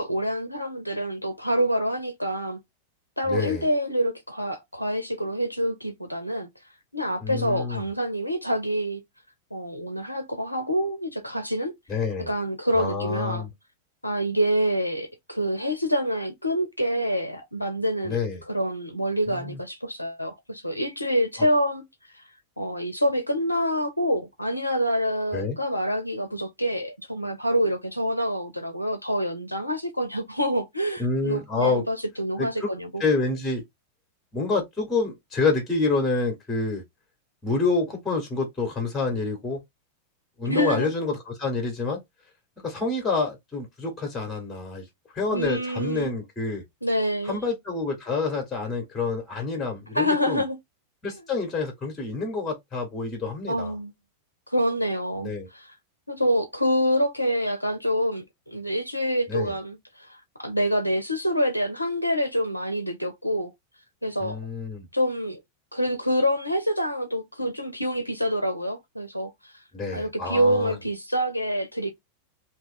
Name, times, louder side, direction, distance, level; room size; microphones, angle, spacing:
voice 1, 0.0-2.6 3.2-6.5 6.9-9.0 9.5-11.7 12.2-13.5 14.0-18.2 18.5-22.2 22.6-33.0 40.4-40.9 45.3-46.1 46.8-47.4 49.9-50.6 51.1-51.2 53.5-53.9 54.5-55.7 56.1-63.5 64.0-64.4 64.9-65.4 65.7-69.5 69.9-71.9, equal, 85° left, 0.6 m, -26 dB
voice 2, 3.2-3.6 7.2-7.8 11.9-12.3 12.7-13.5 18.0-18.4 19.3-19.6 25.3-25.6 31.0-31.8 32.4-32.7 33.0-33.6 34.3-36.8 37.4-39.6 40.4-42.0 42.6-44.8 45.1-46.6 47.2-50.4 51.0-53.7 55.2-55.5 59.3-59.5 64.2-64.9 69.7-70.8, left 3 dB, 15° left, 1.5 m, -27 dB
2.8 x 2.8 x 3.7 m
figure-of-eight pair, 90°, 0 cm